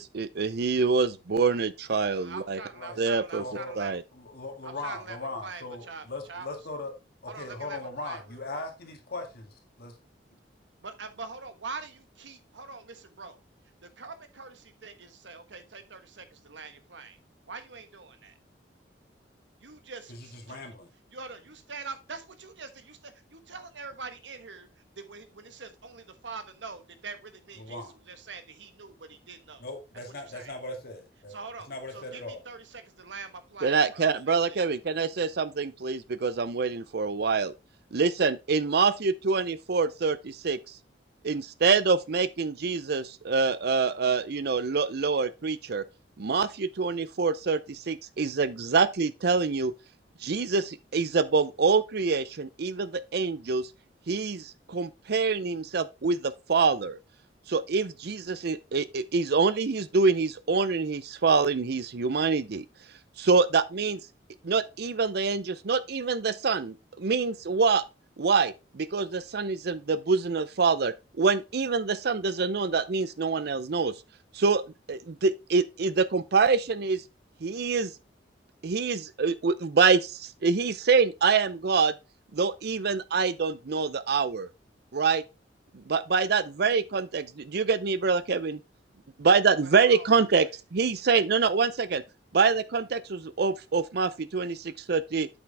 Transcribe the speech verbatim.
He was born a child, I'm like trying, I'm Isaiah trying not to let him. prophesied. L- I'm trying to Laurent, let him Laurent. flag, but So y'all, let's y'all. let's go to Hold okay. on, let me Hold on, let him flag Laurent. You real quick. asking these questions. Let's. But uh, but hold on. Why do you keep? Hold on, listen, bro. The common courtesy thing is say, okay, take thirty seconds to land your plane. Why you ain't doing that? You just This is just rambling. You oughta, you stand up. That's what you just did. You stand. You telling everybody in here that when when it says only the Father know, that that really means Laurent. Jesus was just saying that he knew, but he didn't know. Nope, that's, that's not. That's not what I said. That's, so hold on. That's not what so I said give at me all. thirty seconds to land my plane. Can I, can, brother Kevin? Can I say something, please? Because I'm waiting for a while. Listen, in Matthew twenty-four thirty-six, instead of making Jesus, uh, uh, uh, you know, lo lower creature, Matthew twenty-four thirty-six is exactly telling you Jesus is above all creation, even the angels. He's comparing himself with the Father. So if Jesus is, is only he's doing, he's honoring his Father in his humanity. So that means not even the angels, not even the Son. Means what? Why? Because the Son is in the bosom of the Father. When even the Son doesn't know, that means no one else knows. So the it, it, the comparison is he is he is uh, by he's saying I am God, though even I don't know the hour, right? But by that very context, do you get me, brother Kevin? By that very context, he's saying no, no. One second. By the context of of Matthew twenty-six thirty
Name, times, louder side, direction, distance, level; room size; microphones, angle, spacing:
voice 1, 0.0-2.6 3.0-3.4 3.8-4.0 33.6-37.5 37.9-40.6 41.2-45.8 46.2-49.7 50.2-53.7 54.1-57.0 57.5-62.6 63.2-64.0 64.4-67.8 68.2-73.9 74.3-74.6 74.9-77.0 77.4-77.9 78.6-81.9 82.3-84.5 84.9-85.2 85.7-88.6 89.2-90.5 90.7-92.0 92.3-95.3, right 4 dB, 60° right, 0.6 m, -25 dB
voice 2, 2.1-4.0 4.6-6.5 7.3-8.4 10.8-13.4 13.8-17.2 17.5-18.4 19.6-20.8 21.1-29.6 30.1-30.6 31.3-34.6 89.6-90.5, right 4 dB, 85° right, 1.2 m, -44 dB
voice 3, 3.4-3.8 4.1-6.9 7.2-9.9 20.1-20.9 27.6-27.9 29.6-31.4 31.7-32.4, left 2 dB, 60° left, 2.1 m, -39 dB
8.0 x 6.1 x 3.4 m
head